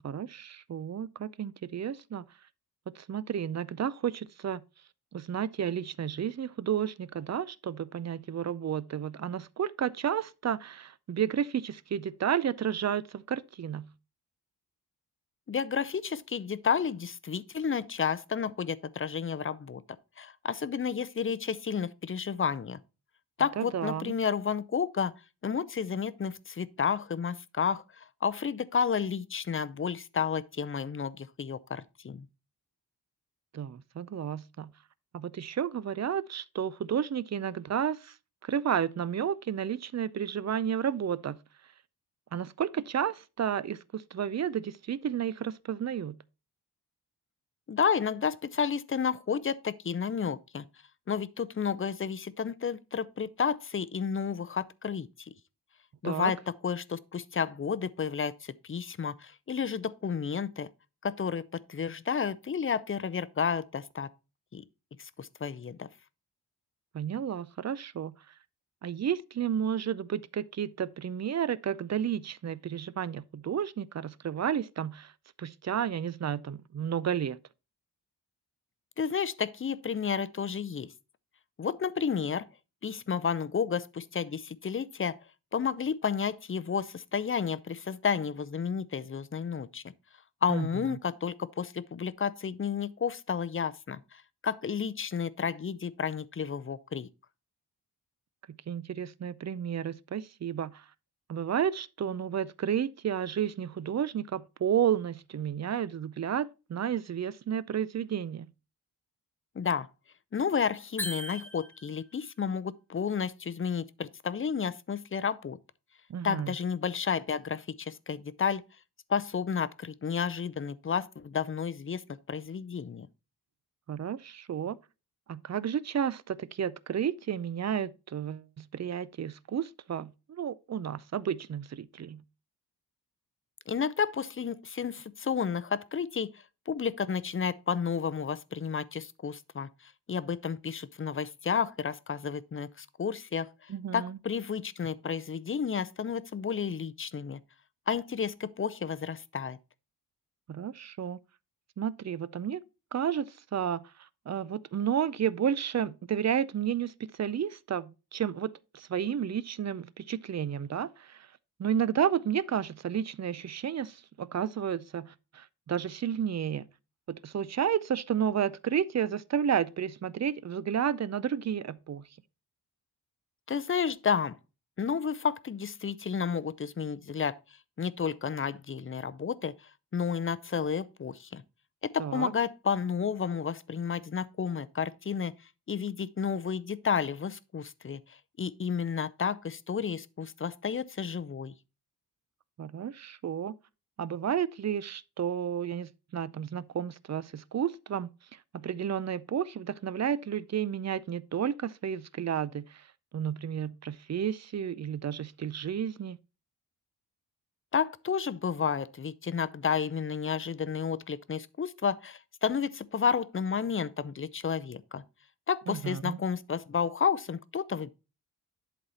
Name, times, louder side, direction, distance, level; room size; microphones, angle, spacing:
voice 1, 0.0-2.2 3.0-4.6 5.1-13.9 23.6-24.1 33.5-34.7 35.1-38.2 38.4-41.4 42.3-46.2 56.0-56.3 66.9-68.2 68.8-75.1 75.4-77.4 90.5-90.7 98.5-100.8 101.3-108.5 116.1-116.5 123.9-124.8 125.3-132.2 143.7-144.2 150.5-151.2 151.8-152.6 152.9-161.3 161.6-166.7 167.1-172.0 182.0-182.3 192.6-193.6 194.0-198.1 198.5-202.9 203.1-206.2 215.7-216.2, right 9 dB, 45° right, 0.4 m, -32 dB
voice 2, 15.5-19.8 20.2-22.8 23.4-25.1 25.4-32.3 47.7-50.7 51.1-55.3 56.0-56.4 56.6-60.7 61.0-61.4 61.7-64.1 64.5-64.6 65.0-65.9 79.0-80.9 81.6-82.4 82.8-85.2 85.5-89.8 90.4-97.1 109.6-109.9 110.3-115.6 116.2-118.6 119.1-123.1 133.7-136.3 136.7-147.4 147.9-149.6 173.5-174.3 174.8-177.4 177.8-179.5 179.9-181.4 181.8-185.3 185.7-191.5 207.7-215.0 215.5-217.9, left 6 dB, 30° left, 0.5 m, -31 dB
sound 1, 111.0-112.1, left 1 dB, 5° left, 0.9 m, -38 dB
11.0 x 4.0 x 4.1 m
wide cardioid pair, 125°, 41 cm